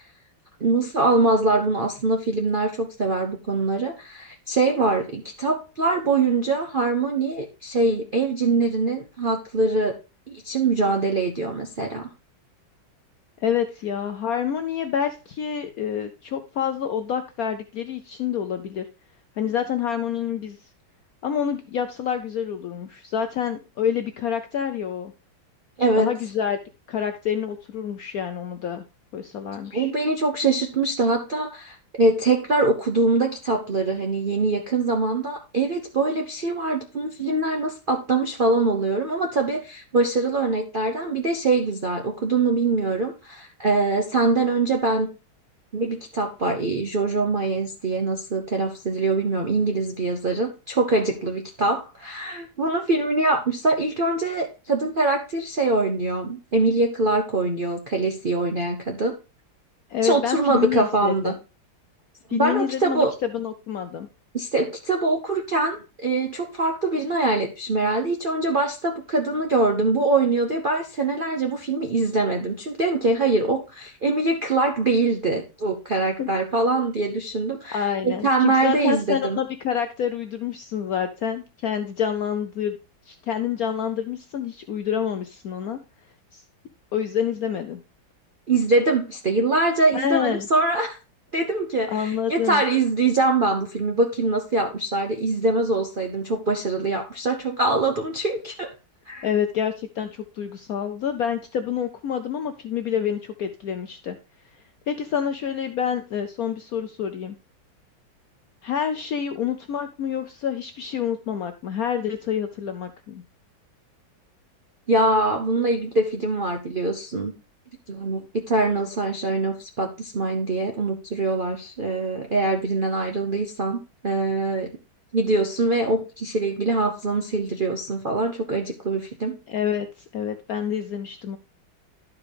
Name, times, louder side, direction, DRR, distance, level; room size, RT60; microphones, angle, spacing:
voice 1, 0.6-9.9 10.3-12.1 25.8-26.1 29.7-45.1 45.7-59.2 60.0-61.3 62.3-63.1 64.3-79.4 88.5-91.0 91.3-98.7 99.1-99.3 114.9-117.3 117.9-118.2 118.5-124.7 125.1-129.4, right 3 dB, 60° right, 3 dB, 0.5 m, -23 dB
voice 2, 13.4-18.8 19.4-20.6 21.2-25.1 26.0-26.6 26.9-28.8 29.1-29.9 59.9-61.3 62.3-64.1 76.2-76.3 77.7-82.8 83.1-85.8 86.3-86.4 86.9-87.8 89.9-90.5 91.9-92.6 99.2-104.2 104.9-107.3 108.6-113.2 129.5-131.4, left 8 dB, 70° left, 8 dB, 0.8 m, -27 dB
11.5 x 4.7 x 3.4 m, 0.30 s
omnidirectional pair, 2.1 m